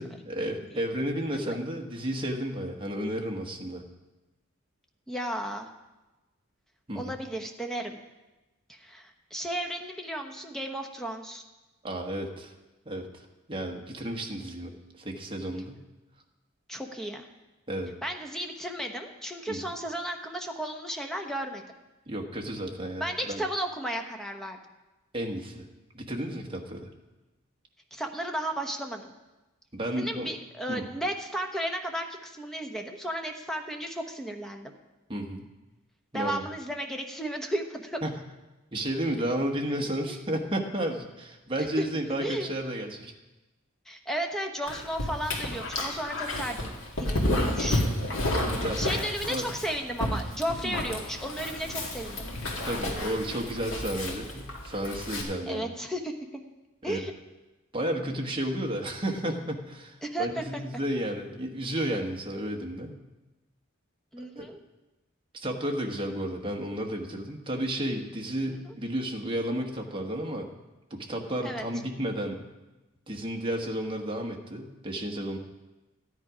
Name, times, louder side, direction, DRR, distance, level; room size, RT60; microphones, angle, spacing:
voice 1, 0.0-3.8 6.9-7.1 11.8-12.5 12.8-13.2 13.5-15.8 17.7-17.9 19.5-19.7 22.1-23.4 25.1-25.6 25.9-26.9 29.7-30.3 30.7-30.8 35.1-35.5 36.1-36.4 38.0-38.2 38.7-43.1 48.6-48.9 49.3-49.4 50.6-50.8 52.6-55.7 56.9-57.0 57.7-63.0 64.3-64.5 65.3-70.5 70.9-72.4 73.1-75.4, right 1 dB, 25° right, 1 dB, 1.3 m, -32 dB
voice 2, 5.1-5.7 6.9-8.0 8.7-11.4 16.7-17.3 18.0-21.6 23.0-24.6 27.9-29.1 29.8-34.7 36.1-38.0 40.1-40.2 41.6-41.8 42.2-42.5 43.9-46.7 47.0-47.8 48.8-52.3 55.5-56.1 56.8-57.1 60.0-60.4 64.1-64.6 68.7-68.8 71.4-71.6, right 1 dB, ahead, 3 dB, 1.0 m, -34 dB
Dog, 44.7-55.2, left 1 dB, 65° left, 2.1 m, -31 dB
13.5 x 10.0 x 5.0 m, 1.1 s
head